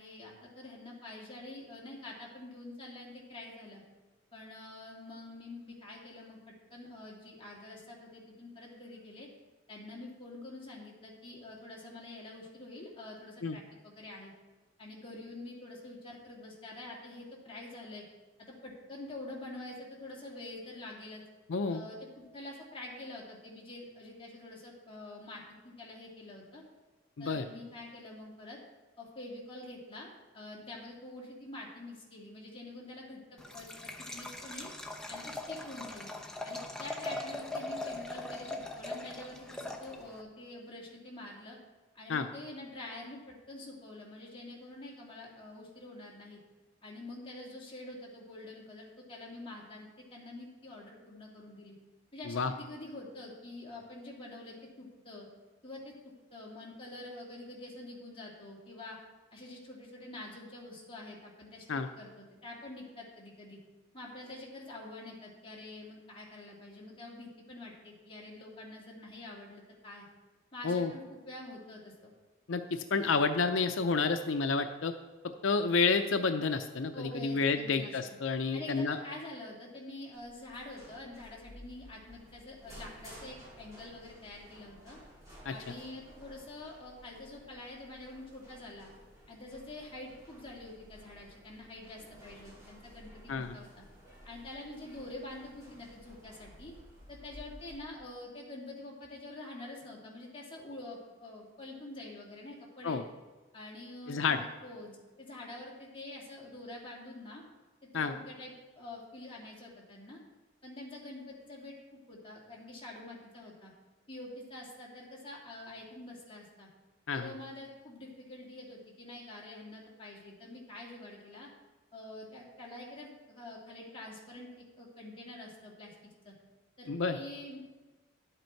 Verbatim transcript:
आणि आता तर ह्यांना पाहिजे आणि नाही का आता आपण घेऊन चाललं आणि ते क्रॅक झालं. पण मग मी मी काय केलं, मग पटकन जी अर्धा रस्ता होते तिथून परत घरी गेले. त्यांना मी फोन करून सांगितलं, की थोडासा मला यायला उशीर होईल, थोडंसं हं. ट्रॅफिक वगैरे आहे. आणि घरी येऊन मी थोडासा विचार करत बसले, अरे आता हे तर क्रॅक झालंय. आता पटकन तेवढं बनवायचं तर थोडासा वेळ तर लागेलच. हो. ते पुठ्ठ्याला असं क्रॅक केलं होतं, ते मी जे जिथे असं थोडंसं मातीने त्याला हे केलं होतं. तर बरं. मी काय केलं मग परत फेविकॉल घेतला, अ, त्यामध्ये थोडीशी ती माती मिक्स केली, म्हणजे जेणेकरून त्याला घट्ट थिकनेस पण येईल आणि ते स्टिक होऊन जाईल. आणि त्या क्रॅकवरती मी फेविकॉल वगैरे चिटकवलं आणि त्याच्यावर थोडंसं तो अ, ते ब्रशने ते मारलं आणि मग हां. ते ना ड्रायरने पटकन सुकवलं, म्हणजे जेणेकरून नाही का मला अ, उशीर होणार नाही. आणि मग त्याचा जो शेड होता तो गोल्डन कलर तो त्याला मी मारला आणि ते त्यांना मी ती ऑर्डर पूर्ण करून दिली. म्हणजे असं वाह! कधी-कधी होतं, की आपण जे बनवलं ते तुटतं किंवा ते चुकतं. मन कलर कधी-कधी असं निघून जातो किंवा असे जे छोटे-छोटे नाजूक ज्या वस्तू आहेत, आपण त्या स्टिक हां. करतो, त्या पण निघतात कधी-कधी. मग आपल्याला त्याचे खरंच आव्हान येतात, की अरे मग काय करायला पाहिजे? मग तेव्हा भीती पण वाटते, की अरे लोकांना जर नाही आवडलं तर काय? मग अशा पण हो. खूप वेळा होतं तसं. नक्कीच. पण आवडणार नाही असं होणारच नाही मला वाटतं. फक्त वेळेचं बंधन असतं ना, हो, कधी-कधी वेळेचं वेळेत बंधन द्यायचं असतं. असतं आणि आणि एकदा तर त्यांना काय झालं होतं, ते मी अ, झाड होतं आणि झाडासाठी मी आतमध्ये त्याचं अ, लाकडाचं एक अँगल वगैरे तयार केलं होतं अच्छा. आणि ते थोडंसं अ, खालचा जो प्लाय आहे तो माझ्याकडून छोटा झाला आणि त्याचं ते हाईट खूप झाली होती त्या झाडाची. त्यांना हाईट जास्त पाहिजे होती. त्यांचा गणपती मोठा हां. होता आणि त्याला मी जे दोरे बांधत होती ना ते झोक्यासाठी, तर त्याच्यावरती आहे ना अ, ते गणपती बाप्पा त्याच्यावर राहणारच नव्हता. म्हणजे ते असं उ अ, पलटून जाईल वगैरे नाही का, पडेल. हो. आणि झाड. अ, हो, ते झाडावरती ते असं दोऱ्या बांधून ना, ते हां. झोपड्या टाईप अ, फील आणायचा होता त्यांना. पण त्यांचा गणपतीचा वेट खूप होता, कारण की शाडू मातीचा होता. पी-ओ-पीचा असता तर कसा अ, आय थिंक बसला असता. तर हां. मला त्यात खूप डिफिकल्टी येत होती, की नाही का अरे ह्यांना तर पाहिजे. तर मी काय जुगाड केला, अ, त्या त्याला एक आहे ना अ, खाली ट्रान्सपरंट एक कंटेनर असतं प्लास्टिकचं. तर बरं. ते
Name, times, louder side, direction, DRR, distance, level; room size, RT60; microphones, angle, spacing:
voice 1, 0.0-3.8 4.3-9.3 9.7-14.3 14.8-18.0 18.4-21.2 21.7-22.0 22.3-26.6 27.2-28.6 29.0-34.7 35.1-36.1 36.4-41.6 41.9-46.4 46.8-51.7 52.1-55.3 55.6-55.9 56.3-59.0 59.3-61.6 62.0-63.6 63.9-70.1 70.5-72.1 76.9-77.9 78.5-85.0 85.5-88.9 89.3-93.8 94.2-96.7 97.1-103.0 103.5-107.4 107.9-110.2 110.6-113.7 114.1-116.7 117.1-121.5 121.9-126.3 126.8-127.6, left 2 dB, 30° left, -3 dB, 2.5 m, -46 dB
voice 2, 21.5-21.8 27.2-27.4 42.1-42.3 52.3-52.5 61.7-61.9 70.6-70.9 72.5-74.9 75.2-79.0 85.4-85.5 93.3-93.6 102.8-103.0 104.1-104.4 107.9-108.1 117.1-117.3 126.9-127.2, left 4 dB, 90° left, 8 dB, 0.6 m, -30 dB
Liquid, 33.4-40.2, left 2 dB, 5° left, 0.8 m, -41 dB
sound 1, 80.1-97.7, equal, 15° right, 4.0 m, -55 dB
11.5 x 8.0 x 4.5 m, 1.2 s
head